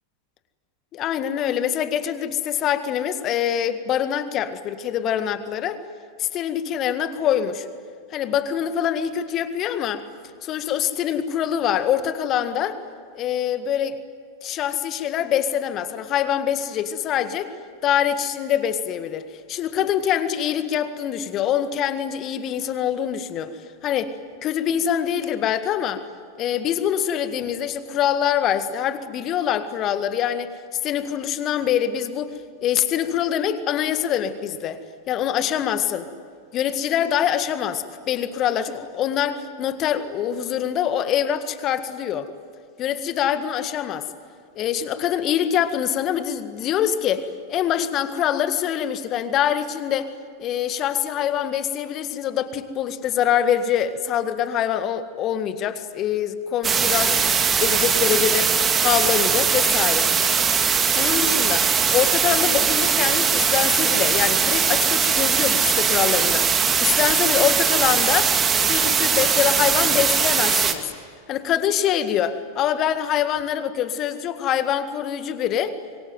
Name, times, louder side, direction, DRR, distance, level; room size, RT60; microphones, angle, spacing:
voice 1, 0.9-5.8 6.2-7.7 8.1-10.0 10.4-12.8 13.1-14.0 14.4-17.5 17.8-26.1 26.4-32.3 32.6-34.8 35.1-36.0 36.5-42.3 42.8-44.0 44.6-50.1 50.4-60.1 60.9-68.3 68.7-70.9 71.3-75.8, left 9 dB, 35° left, 11 dB, 1.8 m, -24 dB
sound 1, 56.6-70.7, right 6 dB, 20° right, 2.3 m, -20 dB
27.0 x 23.5 x 9.4 m, 2.1 s
figure-of-eight pair, 90°, 0 cm